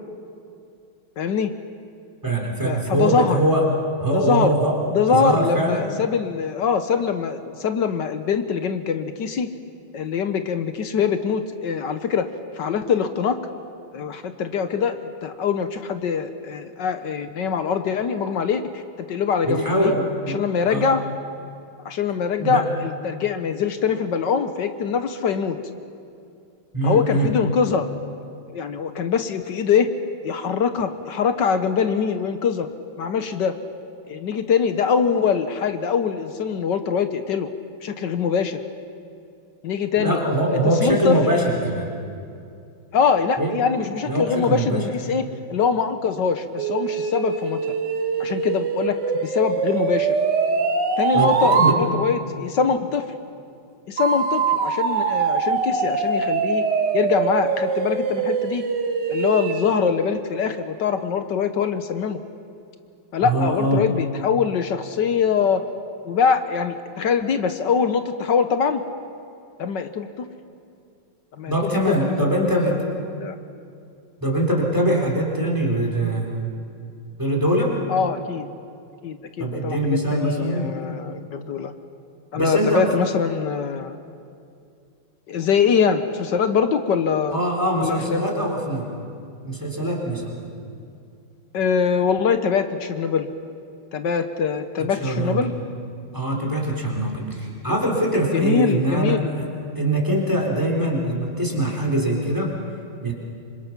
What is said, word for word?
فاهمني؟ فعلا ف- فعلا فده فهو بقى ظهر. هو ده هو ظهر هو ده ظهر ظهر لما فعلا. ساب ال... اه ساب لما ساب لما البنت اللي جنب جنب كيسي، اللي جنب جنب كيسي وهي بتموت. آه على فكره في حالات الاختناق، آه، حالات ترجيع وكده، انت اول ما بتشوف حد آه آه آه، نايم على الارض يعني مغمى عليه، انت بتقلبه على جنبه ليه؟ بتحاول. عشان لما يرجع اه. عشان لما يرجع ب... الترجيع ما ينزلش تاني في البلعوم فيكتم نفسه فيموت. فهو كان في ايده امم ينقذها، يعني هو كان بس في ايده ايه، يحركها يحركها على جنبها اليمين وينقذها، ما عملش ده. نيجي تاني، ده اول حاجه، ده اول انسان والتر وايت يقتله بشكل غير مباشر. نيجي لا، تاني وهو وهو بشكل لتسمنتر. مباشر كمان. اه لا ايه، يعني مش ان بشكل هو غير بشكل مباشر من مباشر. حيث ايه اللي هو ما انقذهاش، بس هو مش السبب في موتها. عشان كده بقول لك بسبب غير مباشر. تاني نقطه ان والتر اه. وايت يسمم طفل، يصمم طفل عشان آه، عشان كيسي، عشان يخليه يرجع معاه. خدت بالك انت من الحته دي، اللي هو الزهره اللي بانت في الاخر وتعرف ان والتر وايت هو اللي مسممه. فلا اه. والتر وايت اه. بيتحول لشخصيه. وبقى يعني تخيل دي بس اول نقطه تحول طبعا لما يقتلوا الطفل، لما طب يقتلوا تمام. الطفل طب انت بت... ده. طب انت بتتابع حاجات تاني غير غير دول؟ اه اكيد، اكيد اكيد طب بتابع اديني حاجات مثال تاني مثلا. آه، غير دول. انا بس انت تابعت مثلا. مثلا آه، زي ايه يعني، مسلسلات برضك ولا اه اه ولا افلام؟ مسلسلات او افلام. مسلسلات مثلا. أه والله تابعت تشيرنوبل، تابعت تابعت تشيرنوبل. تشيرنوبل. اه تابعت تشيرنوبل. عارف الفكره في ايه؟ جميل ان جميل. انا انك انت دايما لما بتسمع حاجه زي كده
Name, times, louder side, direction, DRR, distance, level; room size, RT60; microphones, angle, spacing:
voice 1, 1.2-1.5 2.6-3.4 4.1-4.6 4.9-9.5 9.9-12.3 12.5-13.4 13.9-18.8 19.1-19.9 20.3-21.0 21.8-25.6 26.8-27.9 28.5-29.9 30.2-32.7 33.0-33.6 34.1-37.5 37.8-38.6 39.6-40.2 40.5-41.2 42.9-47.6 48.2-49.0 49.2-50.2 51.0-53.0 53.9-56.6 56.9-58.6 59.1-62.2 63.1-65.6 66.0-68.8 69.6-70.2 71.4-72.8 73.2-73.4 77.9-78.5 79.0-81.7 82.3-84.0 85.3-87.4 87.8-88.2 91.5-93.3 93.9-95.5 98.3-99.2, left 6 dB, 60° left, 9 dB, 1.5 m, -23 dB
voice 2, 2.2-3.6 4.0-4.8 5.1-5.8 19.4-20.4 20.7-20.9 22.4-22.6 26.7-27.3 40.0-41.9 43.4-43.5 44.1-44.8 51.1-51.8 59.6-59.7 63.2-63.8 71.4-72.8 74.2-76.5 77.2-77.8 79.4-80.8 82.3-82.9 87.3-88.9 89.4-90.4 94.8-95.5 96.1-99.5 99.7-102.5 103.0-103.1, right 1 dB, 10° right, -1 dB, 3.8 m, -22 dB
sound 1, 46.6-51.8 54.0-59.8, right 5 dB, 55° right, 2.0 m, -23 dB
27.0 x 25.5 x 6.0 m, 2.5 s
omnidirectional pair, 2.3 m